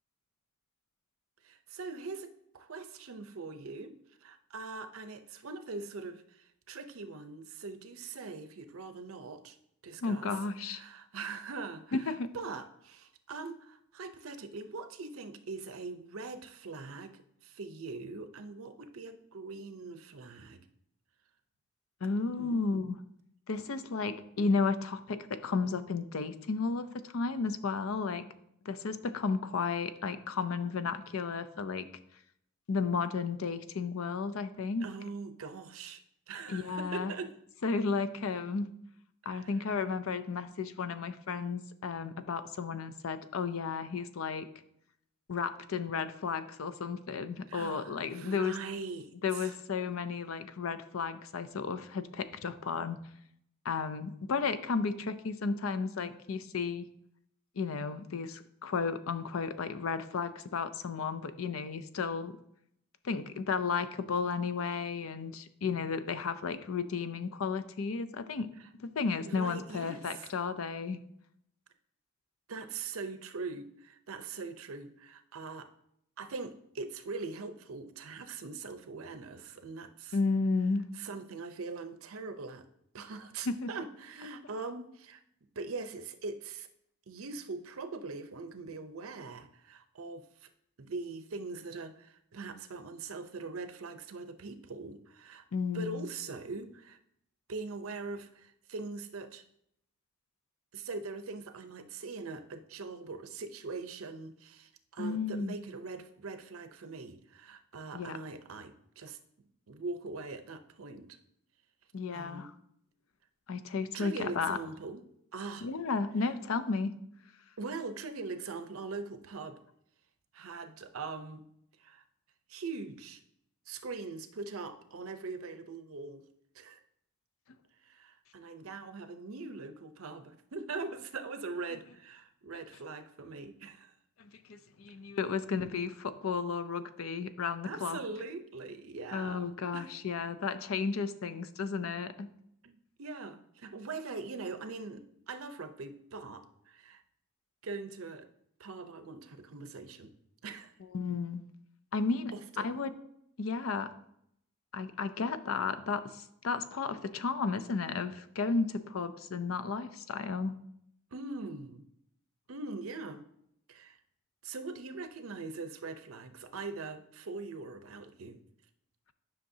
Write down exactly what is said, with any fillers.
So here's a question for you, uh, and it's one of those sort of tricky ones. So do say if you'd rather not Oh discuss. gosh. But um, hypothetically, what do you think is a red flag for you, and what would be a green flag? Oh, Mm. this is like, you know, a topic that comes up in dating all of the time as well. Like, this has become quite like common vernacular for like the modern dating world, I think. Oh gosh. Yeah. So like um I think I remember I'd messaged one of my friends um about someone and said, "Oh yeah, he's like wrapped in red flags or something." Or like there was there Right. was so many like red flags I sort of had picked up on. Um, but it can be tricky sometimes, like you see, you know, these quote unquote like red flags about someone, but you know, you still think they're likable anyway, and you know that they have like redeeming qualities. I think the thing is, no one's Right, perfect, yes. are they? That's so true. That's so true. Uh, I think it's really helpful to have some self awareness, and that's Mm. something I feel I'm terrible at. But, um, but yes, it's it's useful probably if one can be aware of the things that are perhaps about oneself that are red flags to other people, but Mm. also being aware of things that so there are things that I might see in a, a job or a situation um, that make it Mm. a red red flag for me, uh, and Yeah, I I just walk away at that point. yeah, Um, I totally Trivial get that. example. Ah, Yeah, no, tell me. well, trivial example. Our local pub had um, huge screens put up on every available wall. And I now have a new local pub. that was that was a red red flag for me. Because you knew it was going to be football or rugby around the clock. Absolutely, yeah. Oh gosh, yeah, that changes things, doesn't it? Yeah. Whether, you know, I mean, I love rugby, but going to a pub, I want to have a conversation Mm. I mean, I often. would, yeah, I I get that. That's that's part of the charm, isn't it, of going to pubs and that lifestyle. Mm, mm, yeah. So, what do you recognize as red flags, either for you or about you?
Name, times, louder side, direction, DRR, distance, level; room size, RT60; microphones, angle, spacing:
voice 1, 1.4-2.3 2.5-3.9 4.2-9.6 9.8-10.4 10.6-20.6 22.4-22.9 34.8-36.0 36.3-37.3 39.3-39.5 47.5-49.6 68.6-68.7 69.3-70.3 72.5-75.7 76.2-80.2 80.9-82.7 82.9-85.2 85.6-86.7 87.1-90.5 90.8-95.4 95.7-97.0 97.5-99.4 100.7-109.2 109.7-111.2 112.1-112.5 113.9-115.0 115.3-115.7 117.6-119.6 120.3-121.4 121.8-122.0 122.5-123.2 123.7-126.2 126.5-126.8 127.8-133.9 137.6-139.9 142.6-147.0 147.6-148.3 148.6-150.1 150.4-150.7 152.3-152.8 161.1-161.8 162.5-163.3 163.7-164.0 164.4-168.4, right 4 dB, 80° right, 9 dB, 0.6 m, -42 dB
voice 2, 10.0-10.8 11.9-12.3 22.0-23.0 23.5-28.2 28.7-31.8 32.7-34.9 36.5-37.1 37.6-38.7 39.3-44.5 45.3-48.5 49.2-53.0 53.6-56.9 57.6-62.3 63.0-68.5 68.8-71.0 80.1-80.8 83.5-83.7 95.5-96.1 105.0-105.6 107.9-108.2 111.9-112.5 113.5-114.6 115.6-117.0 134.2-138.0 139.1-142.3 150.9-151.4 151.9-152.9 153.4-153.9 154.7-160.5, left 4 dB, 75° left, 13 dB, 0.5 m, -33 dB
10.5 x 5.8 x 2.7 m, 0.73 s
head